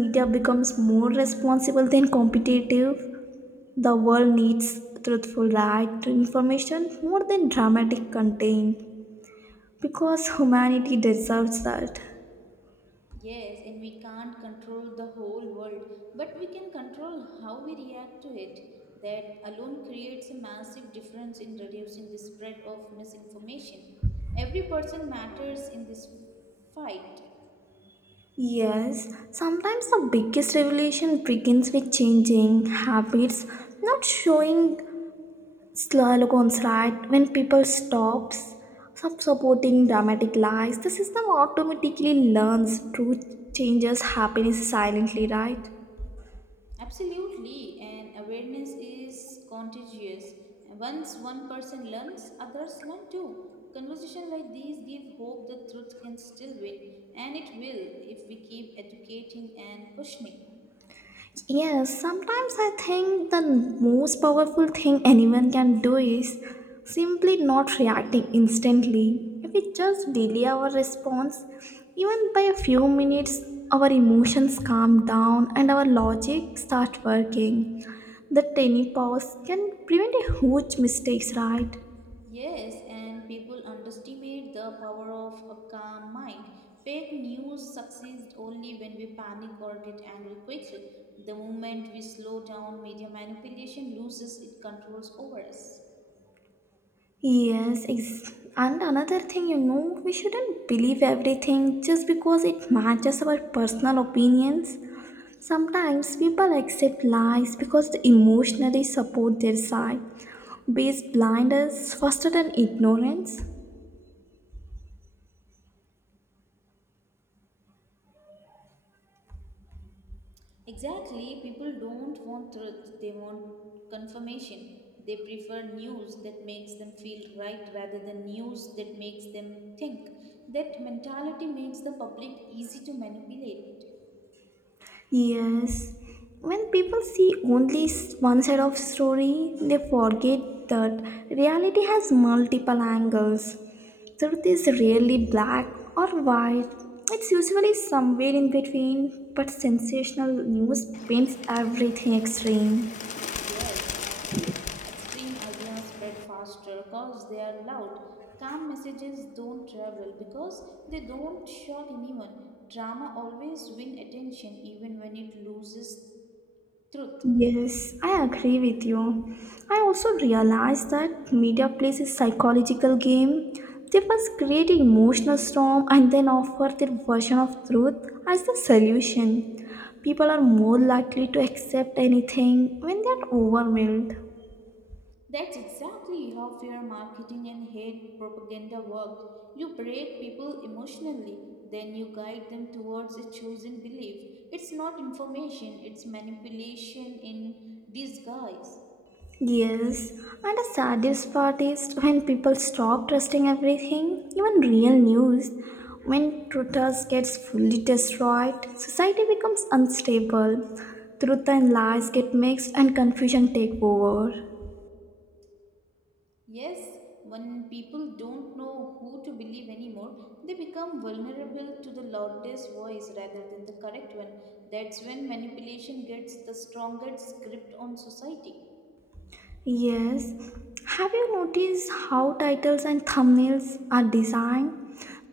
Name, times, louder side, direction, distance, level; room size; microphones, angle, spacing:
voice 1, 0.0-3.2 3.8-8.8 9.8-12.1 28.4-34.9 35.9-38.4 39.0-43.2 43.5-45.7 61.2-66.6 66.9-71.4 71.6-73.4 73.7-78.0 78.3-81.8 97.2-98.2 98.6-105.1 105.5-113.3 135.1-136.0 136.4-143.6 144.2-146.7 147.1-152.9 154.3-154.5 167.2-178.0 178.3-184.2 199.4-214.4 229.7-230.5 230.9-235.3, right 1 dB, 10° right, 0.5 m, -23 dB
voice 2, 13.1-18.6 19.0-23.8 24.3-26.1 26.8-27.1 46.8-50.3 50.6-53.4 53.7-60.4 82.3-90.8 91.2-95.7 120.7-123.5 123.9-133.6 153.3-154.5 154.8-158.1 158.4-162.4 162.7-166.0 166.9-167.2 185.3-189.2 189.5-194.2 194.5-198.7 216.5-217.0 217.2-228.5, right 2 dB, 30° right, 1.7 m, -38 dB
Bird, 150.9-156.2, left 6 dB, 35° left, 0.6 m, -37 dB
29.5 x 13.0 x 7.7 m
head